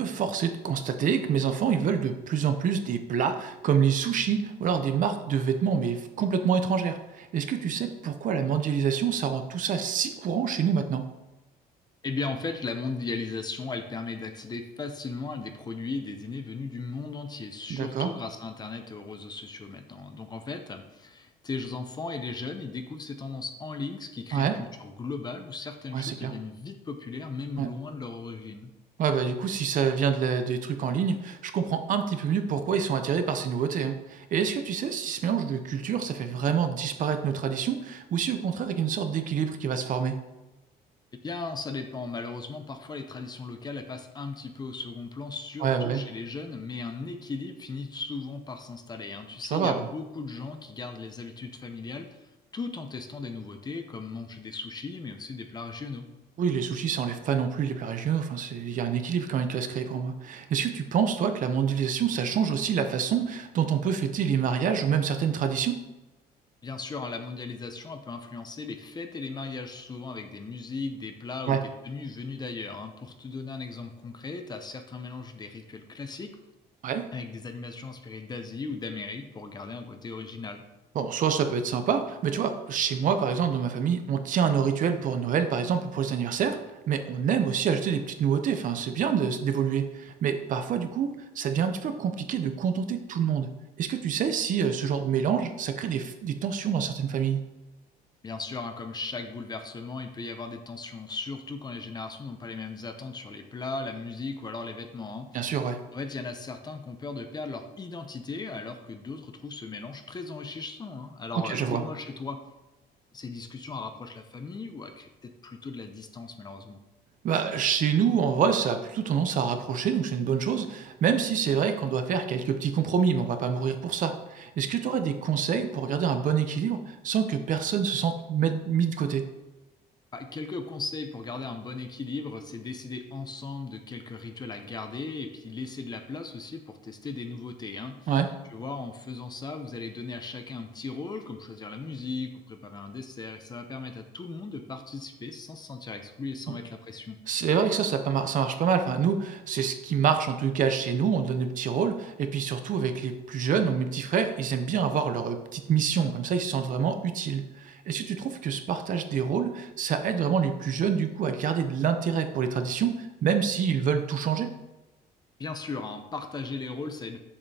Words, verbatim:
Force est de constater que mes enfants, ils veulent de plus en plus des plats comme les sushis ou alors des marques de vêtements mais complètement étrangères. Est-ce que tu sais pourquoi la mondialisation, ça rend tout ça si courant chez nous maintenant? Eh bien, en fait, la mondialisation, elle permet d'accéder facilement à des produits et des idées venus du monde entier, surtout D'accord. grâce à Internet et aux réseaux sociaux maintenant. Donc, en fait, tes enfants et les jeunes, ils découvrent ces tendances en ligne, ce qui crée une Ouais, culture globale où certaines ouais, c'est choses clair. deviennent vite populaires, même Ouais. loin de leur origine. Ouais, bah du coup, si ça vient de la- des trucs en ligne, je comprends un petit peu mieux pourquoi ils sont attirés par ces nouveautés, hein. Et est-ce que tu sais si ce mélange de culture, ça fait vraiment disparaître nos traditions, ou si au contraire, il y a une sorte d'équilibre qui va se former? Eh bien, ça dépend. Malheureusement, parfois, les traditions locales, elles passent un petit peu au second plan, Ouais, surtout chez ouais, les jeunes, mais un équilibre finit souvent par s'installer, hein. Tu ça sais, il y a va. beaucoup de gens qui gardent les habitudes familiales tout en testant des nouveautés, comme manger des sushis, mais aussi des plats régionaux. Oui, les sushis, ça enlève pas non plus les plats régionaux, enfin, c'est- il y a un équilibre quand même qui va se créer pour moi. Est-ce que tu penses, toi, que la mondialisation, ça change aussi la façon dont on peut fêter les mariages ou même certaines traditions? Bien sûr, hein, la mondialisation elle peut influencer les fêtes et les mariages, souvent avec des musiques, des plats ou Ouais, des tenues venues d'ailleurs, hein. Pour te donner un exemple concret, tu as certains mélanges des rituels classiques ouais. avec des animations inspirées d'Asie ou d'Amérique pour garder un côté original. Bon, soit ça peut être sympa, mais tu vois, chez moi, par exemple, dans ma famille, on tient à nos rituels pour Noël, par exemple, ou pour les anniversaires, mais on aime aussi ajouter des petites nouveautés, enfin, c'est bien de- d'évoluer. Mais parfois, du coup, ça devient un petit peu compliqué de contenter tout le monde. Est-ce que tu sais si euh, ce genre de mélange, ça crée des, des tensions dans certaines familles? Bien sûr, hein, comme chaque bouleversement, il peut y avoir des tensions, surtout quand les générations n'ont pas les mêmes attentes sur les plats, la musique ou alors les vêtements, hein. Bien sûr, ouais. En fait, il y en a certains qui ont peur de perdre leur identité, alors que d'autres trouvent ce mélange très enrichissant, hein. Alors, Ok, euh, je dis-moi vois. chez toi, ces discussions elles rapprochent la famille ou elles créent peut-être plutôt de la distance, malheureusement? Bah, chez nous, en vrai, ça a plutôt tendance à rapprocher, donc c'est une bonne chose, même si c'est vrai qu'on doit faire quelques petits compromis, mais on va pas mourir pour ça. Est-ce que tu aurais des conseils pour garder un bon équilibre sans que personne se sente met- mis de côté? Ah, quelques conseils pour garder un bon équilibre, c'est décider ensemble de quelques rituels à garder et puis laisser de la place aussi pour tester des nouveautés, hein. Ouais. Tu vois, en faisant ça, vous allez donner à chacun un petit rôle, comme choisir la musique ou préparer un dessert, et ça va permettre à tout le monde de participer sans se sentir exclu et sans mettre la pression. C'est vrai que ça, ça, pas mar- ça marche pas mal. Enfin, nous, c'est ce qui marche en tout cas chez nous. On donne des petits rôles. Et puis surtout, avec les plus jeunes, donc mes petits frères, ils aiment bien avoir leur petite mission. Comme ça, ils se sentent vraiment utiles. Est-ce que tu trouves que ce partage des rôles, ça aide vraiment les plus jeunes, du coup, à garder de l'intérêt pour les traditions, même s'ils veulent tout changer? Bien sûr, hein, partager les rôles, ça aide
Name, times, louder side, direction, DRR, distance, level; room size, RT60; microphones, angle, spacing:
voice 1, 0.0-11.1 17.7-18.1 24.3-24.6 25.9-26.3 27.6-27.7 29.0-40.2 45.6-46.0 49.5-49.9 56.4-65.8 71.5-71.6 76.8-77.1 81.0-86.6 86.9-93.5 93.8-97.4 105.3-105.8 111.3-111.8 117.2-129.3 138.1-138.3 146.5-146.6 147.3-164.5, right 7 dB, 50° right, 8 dB, 0.6 m, -27 dB
voice 2, 12.0-28.7 41.2-56.1 66.6-71.6 71.8-76.4 77.1-80.6 98.2-112.4 113.1-116.8 130.1-147.2 165.4-167.2, left 4 dB, 25° left, 7 dB, 0.6 m, -37 dB
7.1 x 5.0 x 2.7 m, 1.0 s
cardioid pair, 110°, 17 cm